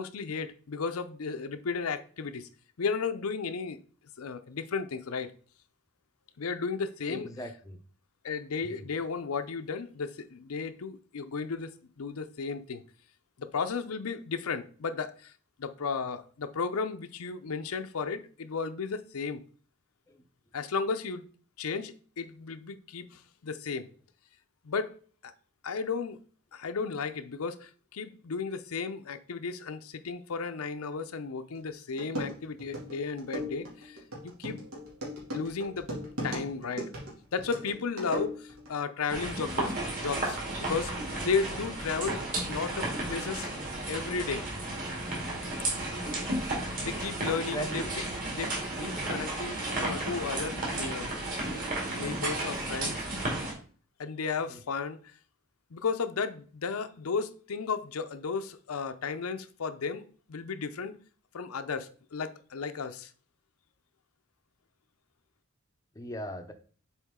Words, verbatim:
mostly hate because of the repeated activities. We are not doing any uh, different things, right? We are doing the same Exactly. uh, day day one what you done, the s- day two you're going to this do the same thing. The process will be different, but the the pro, the program which you mentioned for it, it will be the same. As long as you change, it will be keep the same. But i I don't I don't like it, because keep doing the same activities and sitting for a nine hours and working the same activity day and by day, you keep losing the time, right? That's why people love uh, traveling jobs jobs because they do travel lot of places every day. They keep learning, they Exactly. keep they keep connecting uh, to other uh, neighbors or friends, and they have fun. Because of that, the those thing of jo- those uh, timelines for them will be different from others, like like us. Yeah.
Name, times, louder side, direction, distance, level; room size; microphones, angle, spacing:
voice 1, 0.0-2.5 2.8-3.8 4.2-5.3 6.4-7.3 8.2-11.7 12.0-12.8 13.4-15.3 15.6-19.4 20.5-21.2 21.6-23.9 24.6-25.0 25.2-25.3 25.6-26.2 26.5-34.6 35.3-35.9 36.2-36.9 37.3-42.2 42.5-43.5 43.9-44.4 46.8-47.8 48.3-51.1 51.9-53.1 54.0-55.0 55.7-60.0 60.3-61.0 61.3-63.1, left 5 dB, 85° left, 0.6 m, -34 dB
voice 2, 7.1-7.8 8.6-8.7 20.1-20.2 47.3-47.9 54.5-54.6 66.0-66.5, equal, 15° left, 0.6 m, -38 dB
sound 1, 31.6-31.7 32.0-38.7, equal, 90° right, 2.5 m, -37 dB
sound 2, 39.1-53.5, right 2 dB, 40° right, 2.4 m, -33 dB
7.1 x 4.4 x 3.7 m
head